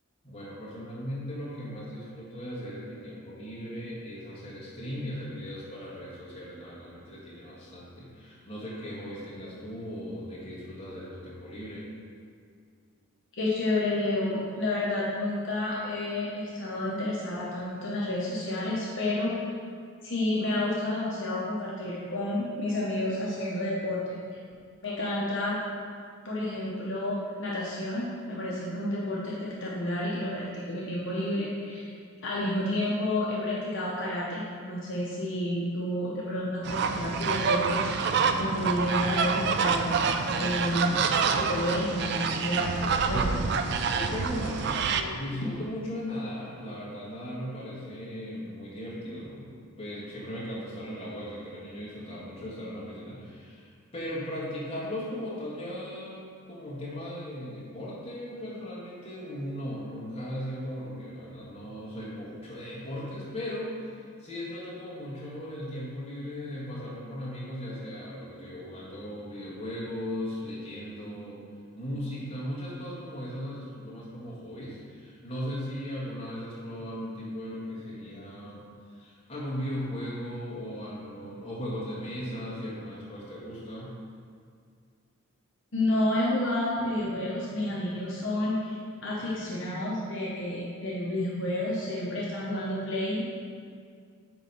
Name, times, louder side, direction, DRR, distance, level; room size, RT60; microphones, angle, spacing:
voice 1, 0.2-11.8 43.1-43.5 43.8-49.5 49.8-71.4 71.7-78.6 78.9-83.9, equal, 25° left, -7 dB, 1.6 m, -37 dB
voice 2, 13.3-19.5 20.0-24.2 24.8-25.6 26.2-31.9 32.2-40.0 40.3-40.9 41.3-42.7 43.1-43.5 85.7-88.8 89.0-93.5, left 1 dB, 55° left, -6 dB, 1.0 m, -30 dB
sound 1, 36.6-45.0, right 5 dB, 50° right, 0.3 m, -27 dB
8.8 x 3.1 x 5.4 m, 2.2 s
head